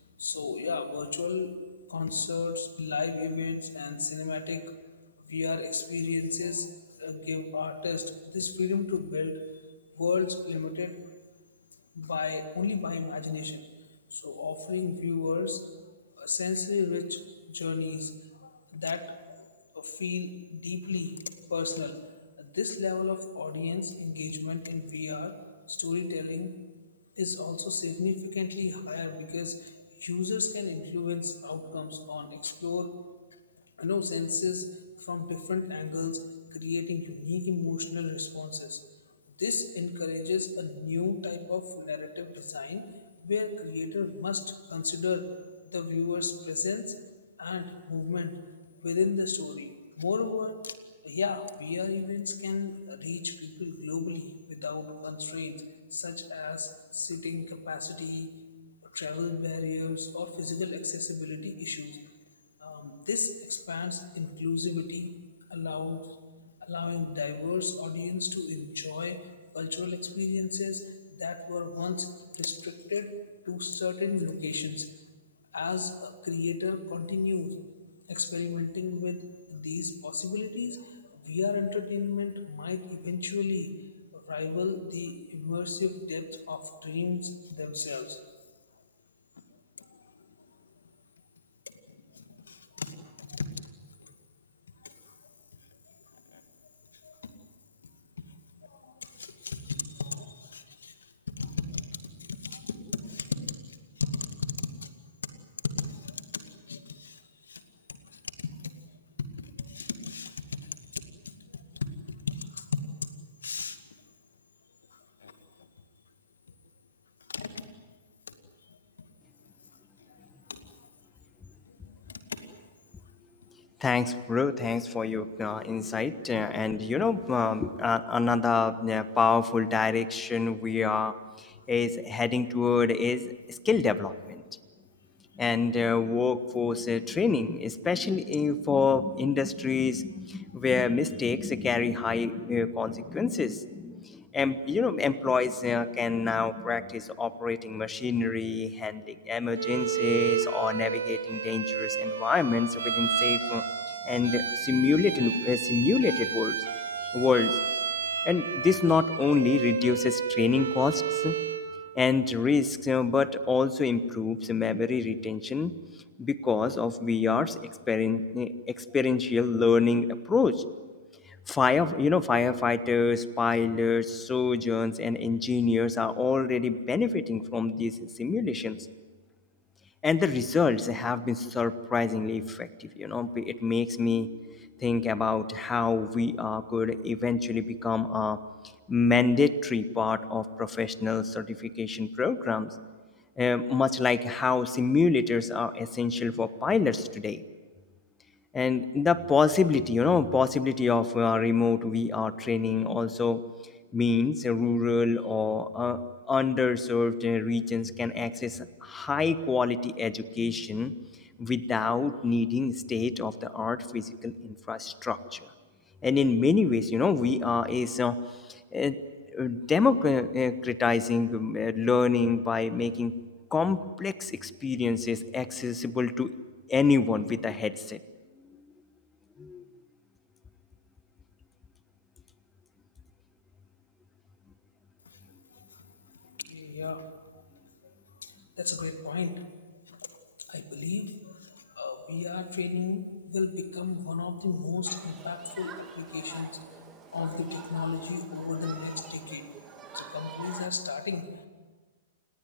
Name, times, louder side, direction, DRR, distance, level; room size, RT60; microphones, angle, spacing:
voice 1, 0.2-1.5 1.9-4.6 5.2-9.4 9.9-11.0 11.9-13.6 14.1-15.6 16.2-17.2 17.5-18.1 18.4-19.5 19.7-21.2 21.5-22.0 22.4-25.3 25.7-26.5 27.2-29.7 30.0-32.9 33.8-34.7 35.0-38.8 39.4-42.8 43.2-45.3 45.6-47.0 47.4-48.4 48.8-49.7 50.0-50.7 51.0-55.6 55.9-58.3 58.9-62.0 62.6-65.1 65.5-66.0 66.6-69.2 69.5-73.1 73.5-74.9 75.5-77.6 78.1-79.2 79.5-83.7 84.1-88.2 89.8-90.0 91.9-93.5 94.0-94.1 94.8-94.9 96.1-96.4 97.0-97.1 98.7-100.9 101.4-101.8 102.2-102.8 103.1-103.4 103.7-104.7 105.8-107.2 107.5-107.6 108.1-108.7 109.4-110.6 110.9-111.0 111.5-112.8 113.4-113.8 114.9-115.3 115.6-115.7 117.3-117.5 118.3-118.4 118.7-118.8 120.5-120.6 121.7-122.4 125.5-125.6 126.3-126.4 236.5-237.1 238.2-239.4 239.9-240.0 240.5-246.6 247.1-249.5 249.9-251.5, left 5 dB, 80° left, 10 dB, 2.2 m, -33 dB
voice 2, 123.8-134.4 135.4-153.6 154.0-156.6 157.0-157.6 158.2-161.3 161.9-165.7 166.2-167.6 167.9-170.6 171.5-178.8 180.0-184.4 184.8-188.4 188.9-192.7 193.4-197.4 198.5-203.4 203.9-206.0 206.3-210.9 211.4-215.4 216.0-218.2 218.7-219.0 219.3-223.1 223.5-226.3 226.7-228.0 229.4-229.6, left 5 dB, 15° left, 14 dB, 1.3 m, -27 dB
Bowed string instrument, 149.6-161.7, right 7 dB, 75° right, 3.5 m, -31 dB
Human group actions, 244.9-250.7, right 7 dB, 25° right, 3.0 m, -47 dB
29.5 x 18.5 x 9.6 m, 1.3 s
hypercardioid pair, 115°, 0 cm